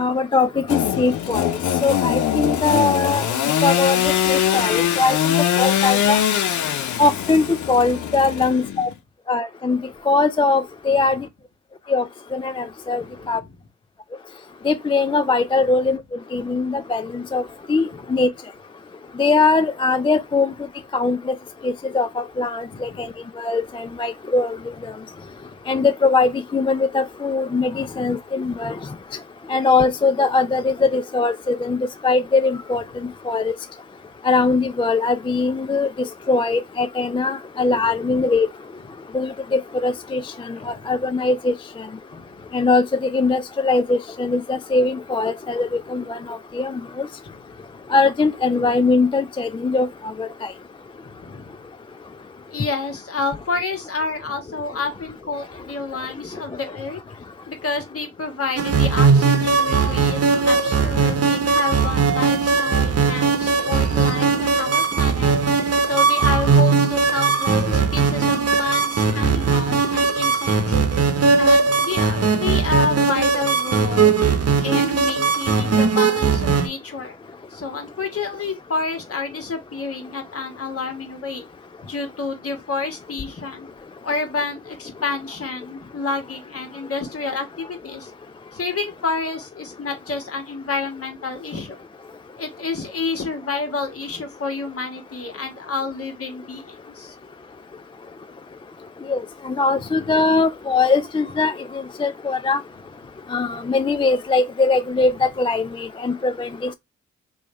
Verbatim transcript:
Our topic is safe points. So I think the we talk about the safe points. So I think the first are often to call the lungs of Earth, and because of they are the produce the oxygen and absorb the carbon dioxide, they playing a vital role in maintaining the balance of the nature. They are uh, they are home to the countless species of our plants like animals and microorganisms, and they provide the human with a food, medicines, timber, and also the other is the resources. And despite their important forests around the world are being uh, destroyed at an uh, alarming rate due to deforestation or urbanization, and also the industrialization, is the saving forest has become one of the most urgent environmental challenge of our time. Yes, uh, forests are also often called the lungs of the earth because they provide the oxygen we breathe, absorb the carbon dioxide, and support life on our planet. So they are home to countless species of plants, animals, and insects, and they are play a vital role in maintaining the balance of nature. So unfortunately, forests are disappearing at an alarming rate due to deforestation, urban expansion, logging, and industrial activities. Saving forests is not just an environmental issue, it is a survival issue for humanity and all living beings. Yes, and also the forest is the essential for a uh, many ways, like they regulate the climate and prevent the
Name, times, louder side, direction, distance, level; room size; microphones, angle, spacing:
voice 1, 0.0-1.5 1.8-6.2 7.0-8.9 9.3-9.8 10.1-11.2 11.9-12.0 12.3-13.4 14.6-16.0 16.3-17.4 17.7-18.3 19.2-20.5 20.9-21.3 21.6-23.1 23.4-24.6 25.7-28.7 29.5-31.8 32.0-32.8 33.3-33.5 34.2-35.9 36.3-38.5 39.1-40.2 40.7-41.5 42.5-47.1 47.9-49.9 50.2-50.3 99.1-101.5 102.0-102.6 103.3-106.7, left 3 dB, 20° left, 0.3 m, -21 dB
Engine / Sawing, 0.7-8.9, left 10 dB, 75° left, 0.6 m, -22 dB
voice 2, 22.7-23.1 25.1-25.3 27.7-27.9 40.6-40.9 42.1-42.3 47.3-47.4 51.0-51.5 52.5-57.0 57.5-65.4 65.8-70.8 71.3-74.1 74.6-77.1 77.5-81.4 81.8-83.7 84.0-88.1 88.5-91.8 92.4-97.1 100.1-100.2, left 4 dB, 50° left, 1.4 m, -29 dB
sound 1, 58.6-76.7, right 5 dB, 55° right, 0.9 m, -19 dB
3.0 x 2.3 x 4.0 m
supercardioid pair, 50°, 30 cm